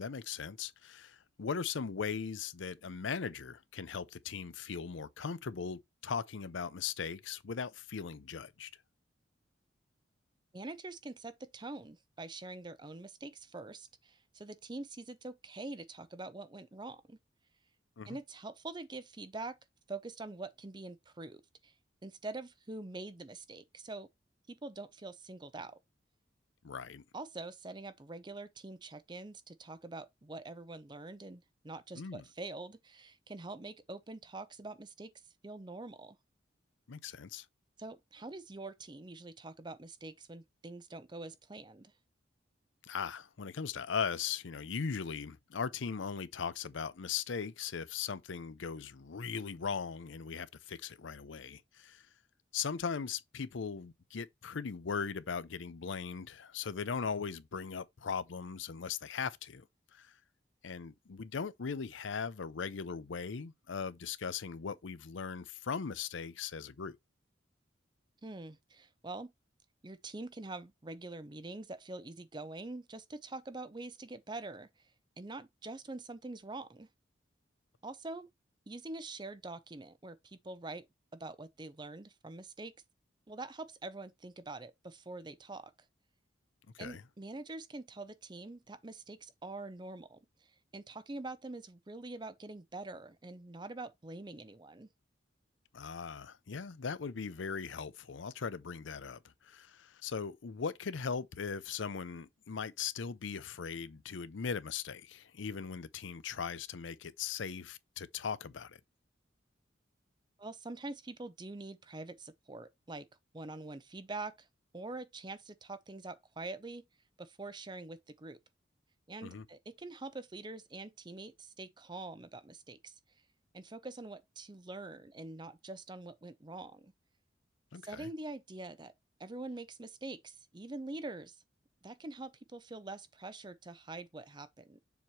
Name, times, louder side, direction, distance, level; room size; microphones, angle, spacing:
voice 1, 0.0-8.7 18.0-18.2 26.6-27.0 32.0-32.2 36.9-37.5 42.8-52.1 52.5-59.7 59.9-60.1 60.6-67.0 86.7-87.0 95.7-108.8 119.2-119.5 127.7-128.1, left 6 dB, 90° left, 0.6 m, -39 dB
voice 2, 10.5-17.2 18.1-19.6 19.9-21.7 22.0-24.1 24.5-25.8 27.1-35.1 35.4-36.2 37.8-41.9 68.2-69.3 69.8-74.7 75.2-76.9 77.8-78.3 78.7-80.9 81.1-82.7 83.3-85.7 86.8-94.9 110.4-113.1 113.3-114.5 114.7-116.8 117.2-118.4 119.1-122.9 123.5-126.9 127.8-128.9 129.2-131.4 131.8-134.8, right 2 dB, 25° right, 0.6 m, -45 dB
7.1 x 3.0 x 4.3 m
head